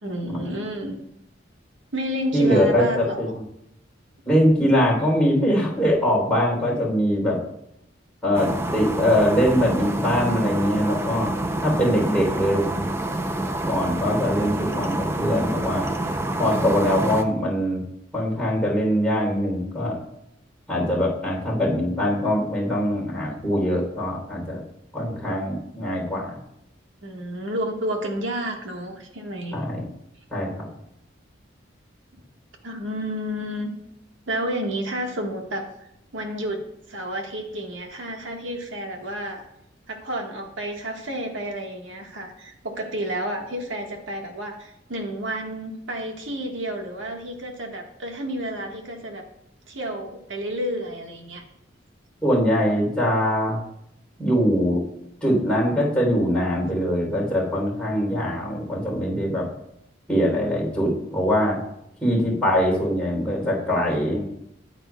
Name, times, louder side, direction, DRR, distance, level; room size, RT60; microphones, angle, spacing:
voice 1, 0.0-1.0 1.9-3.3 27.0-29.6 32.1-32.2 32.6-33.7 34.3-39.4 39.9-49.2 49.7-51.4, equal, 80° right, 2 dB, 1.5 m, -31 dB
voice 2, 2.3-3.3 4.2-7.4 8.2-11.3 11.6-12.7 13.6-15.9 16.4-17.8 18.1-20.0 20.7-24.6 24.9-26.3 29.5-29.9 30.3-30.7 52.2-53.6 54.2-54.8 55.2-59.5 60.1-61.6 62.0-64.2, equal, 5° left, -5 dB, 3.2 m, -22 dB
sound 1, 8.3-17.2, right 1 dB, 15° right, 0.5 m, -27 dB
13.0 x 9.0 x 2.3 m, 0.78 s
head